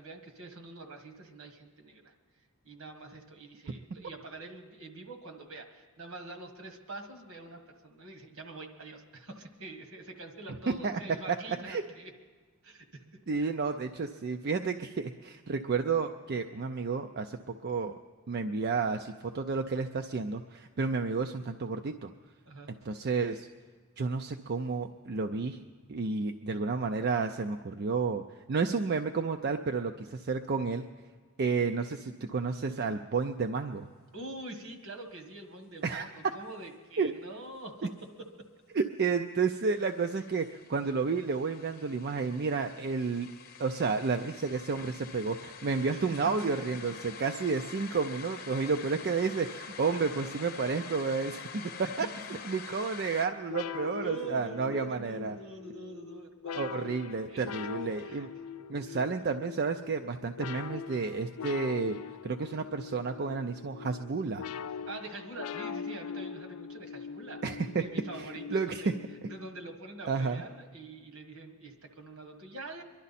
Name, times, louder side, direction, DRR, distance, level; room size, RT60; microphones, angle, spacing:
voice 1, 0.0-2.1 2.6-12.1 12.6-13.0 13.3-13.5 22.4-22.7 34.1-37.9 45.9-46.0 53.7-57.0 57.3-57.4 58.0-58.3 58.9-59.0 64.9-67.4 67.8-68.9 69.3-72.8, right 2 dB, 70° right, 4 dB, 1.5 m, -45 dB
voice 2, 10.7-11.0 11.3-11.4 11.7-11.8 13.3-18.0 18.3-22.1 22.8-23.5 24.0-25.6 25.9-28.2 28.5-30.8 31.4-33.9 35.8-36.1 37.0-37.1 38.7-43.3 43.6-51.7 52.0-52.1 52.4-55.4 56.6-58.3 58.7-62.0 62.2-64.4 67.4-67.8 68.1-68.9 70.1-70.4, right 4 dB, 45° right, 7 dB, 0.4 m, -31 dB
sound 1, 35.9-36.0 39.6-53.3, left 6 dB, 45° left, 0.8 m, -46 dB
sound 2, 53.5-69.7, left 7 dB, 85° left, 0.4 m, -42 dB
24.5 x 11.5 x 4.2 m, 1.5 s
head